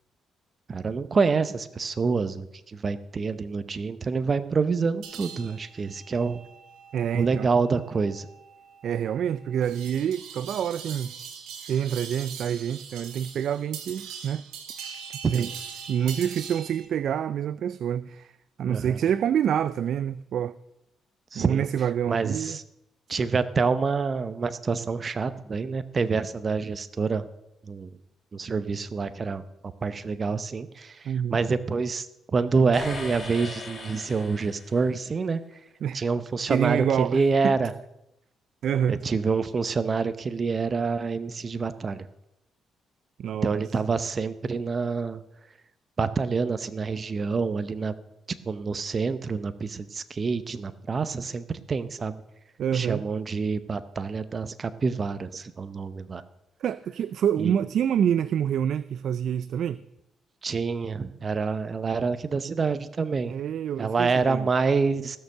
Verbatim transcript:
O cara não conhece as pessoas, o que que vai ter ali no dia, então ele vai improvisando tudo. Acho que esse que é o, É, o então. legal da coisa. É, realmente, porque ali ele, toda hora tem, entra gente, sai gente, então ele tem que pegar alguém que, né? Tem. E muito difícil eu conseguir pegar a mesma pessoa, né? A não ser que Aham. seja combinado também, né? Pô, vamos Sim, nesse vagão aqui. mas tive até uma, uma situação chata daí, né? Teve essa da gestora no, no serviço lá, que era uma parte legal, assim. Uhum. Mas depois, quando era a minha vez de, de ser o gestor, assim, né? Tinha um Tem nenhum funcionário que igual. ele era. Eu Uhum. tive um funcionário que ele era M C de batalha. Então ele Nossa. tava sempre na batalhando assim na região, ali na tipo no centro, na pista de skate, na praça, sempre tem, sabe? Uhum. Chamam de Batalha das Capivaras, é o nome lá. Cara, que foi uma, E tinha uma menina que morreu, né? Que fazia isso também. tinha, era, ela era aqui da cidade também. É, eu, eu Ela fiquei era sabendo. mais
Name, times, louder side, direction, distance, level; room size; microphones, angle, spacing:
voice 1, 0.7-6.4 7.1-8.3 15.3-15.5 18.7-19.0 21.3-21.6 22.1-22.6 23.1-27.2 27.6-27.9 28.3-29.4 29.8-32.1 32.3-35.4 35.9-37.7 38.9-42.1 43.4-45.2 46.0-47.9 48.4-52.2 52.7-56.2 57.4-57.6 60.4-63.3 63.8-65.2, right 4 dB, 40° right, 0.7 m, -27 dB
sound 1, 5.0-16.9, right 7 dB, 85° right, 1.8 m, -42 dB
voice 2, 6.9-7.5 8.8-11.1 11.7-14.4 15.1-15.5 15.9-20.6 21.3-22.6 31.0-31.4 35.8-36.0 36.5-37.6 38.6-39.0 43.2-43.6 52.6-53.0 56.6-59.9 63.3-64.5, right 9 dB, 65° right, 0.4 m, -27 dB
sound 2, 32.7-35.0, left 2 dB, 25° left, 4.3 m, -38 dB
16.0 x 6.8 x 6.5 m
cardioid pair, 90°, 0 cm